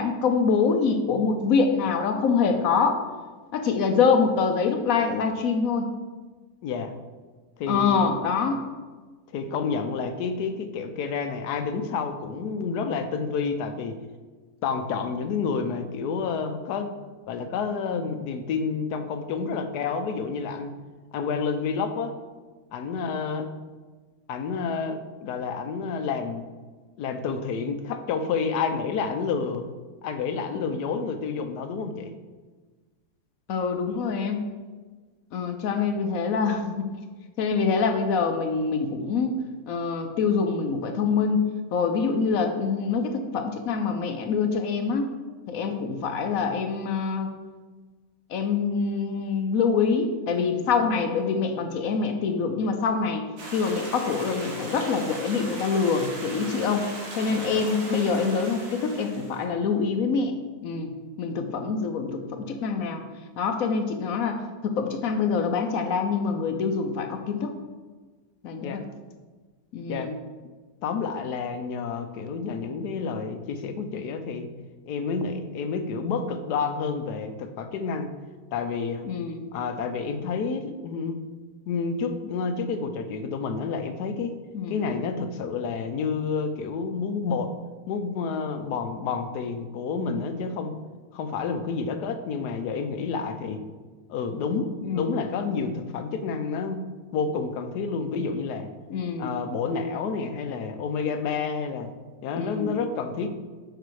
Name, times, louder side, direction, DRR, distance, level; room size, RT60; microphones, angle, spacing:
voice 1, 0.0-3.0 3.5-5.9 7.7-8.6 33.5-34.4 35.3-36.9 37.4-39.4 39.7-45.1 45.5-47.3 48.3-53.3 53.5-56.8 57.1-60.3 60.6-63.1 63.4-67.5 68.4-68.8 69.7-70.1 79.0-79.4 84.5-84.8 94.8-95.2 98.9-99.3 102.4-102.8, left 5 dB, 65° left, 6 dB, 1.0 m, -25 dB
voice 2, 6.6-6.9 7.6-8.1 9.3-14.0 14.6-16.9 17.3-20.7 21.1-22.1 22.7-23.5 24.3-26.5 27.0-29.6 30.0-32.1 57.3-57.6 68.6-68.8 69.9-70.1 70.8-74.5 74.9-78.1 78.5-79.0 79.5-81.2 81.7-84.3 84.7-87.5 87.9-90.7 91.1-93.6 94.1-96.8 97.1-98.7 99.2-101.9 102.2-103.3, left 5 dB, 85° left, 8 dB, 1.2 m, -29 dB
Stream, 53.4-59.4, right 1 dB, 55° right, 1.7 m, -38 dB
6.8 x 4.9 x 4.7 m, 1.4 s
omnidirectional pair, 1.7 m